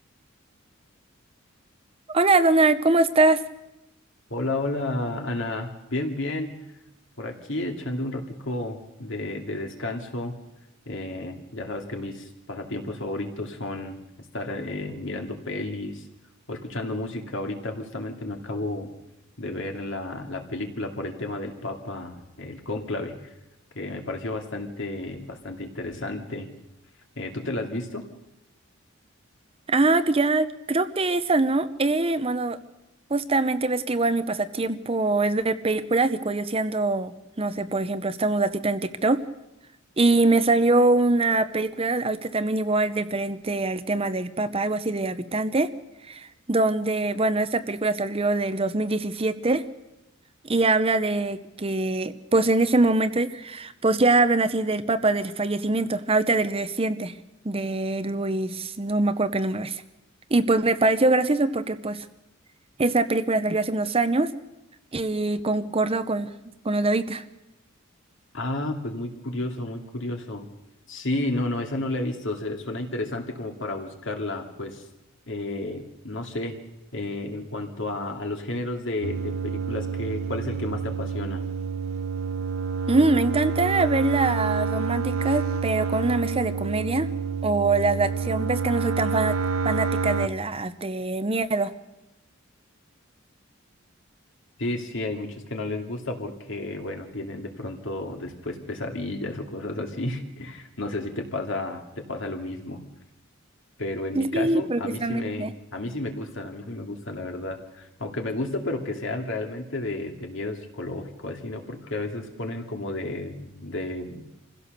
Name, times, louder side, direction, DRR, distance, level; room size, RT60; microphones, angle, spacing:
voice 1, 2.1-3.4 29.7-32.6 33.1-39.2 40.0-45.7 46.0-49.6 50.4-57.1 57.4-59.8 60.3-62.1 62.8-64.3 64.9-67.2 82.9-87.1 87.4-89.4 89.6-91.7 104.1-105.5, right 2 dB, 25° right, 11 dB, 0.8 m, -23 dB
voice 2, 4.3-6.6 7.2-10.4 10.9-14.0 14.3-16.1 16.5-18.9 19.4-23.2 23.7-26.5 27.2-28.0 68.3-70.5 70.9-74.8 75.3-76.6 76.9-81.4 94.6-102.8 103.8-114.2, left 2 dB, 60° left, 3 dB, 2.5 m, -32 dB
sound 1, 79.0-90.3, right 5 dB, 80° right, 0.7 m, -28 dB
26.0 x 16.0 x 6.8 m, 0.95 s
head